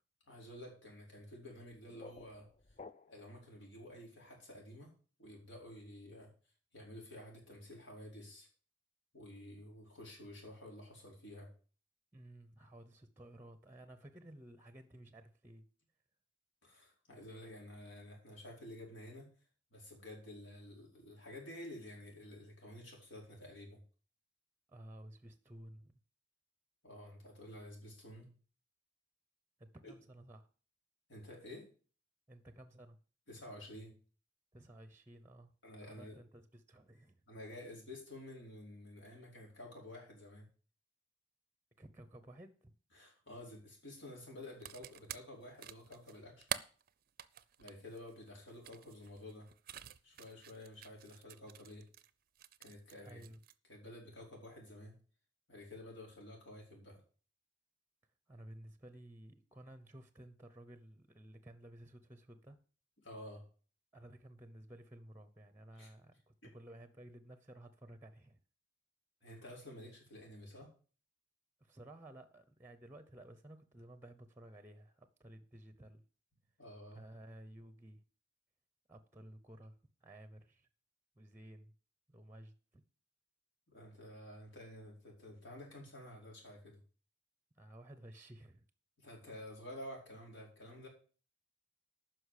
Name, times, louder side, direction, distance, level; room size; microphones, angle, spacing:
voice 1, 0.3-2.5 3.1-4.9 5.2-6.3 6.7-8.5 9.1-11.5 16.6-19.3 19.7-23.8 26.8-28.3 29.8-29.9 31.1-31.7 33.3-33.9 35.6-36.2 37.3-40.5 42.9-46.5 47.6-49.5 50.0-51.9 52.6-53.2 53.7-55.0 55.5-57.0 63.0-63.4 65.8-65.9 66.4-66.5 69.2-70.7 76.6-77.0 83.7-86.8 89.0-90.9, left 1 dB, 70° left, 5.0 m, -51 dB
sound 1, 1.5-3.4, left 3 dB, 35° left, 0.5 m, -54 dB
voice 2, 12.1-15.7 24.7-26.0 29.6-30.5 32.3-33.0 34.5-35.5 35.8-37.1 41.8-42.7 53.0-53.4 58.3-62.6 63.9-68.4 71.6-76.0 76.9-78.0 78.9-80.7 81.2-81.7 82.1-82.8 87.6-88.6, right 1 dB, 10° right, 0.8 m, -55 dB
sound 2, 44.5-52.1 52.3-53.5, right 10 dB, 50° right, 0.6 m, -47 dB
9.8 x 6.1 x 8.3 m
head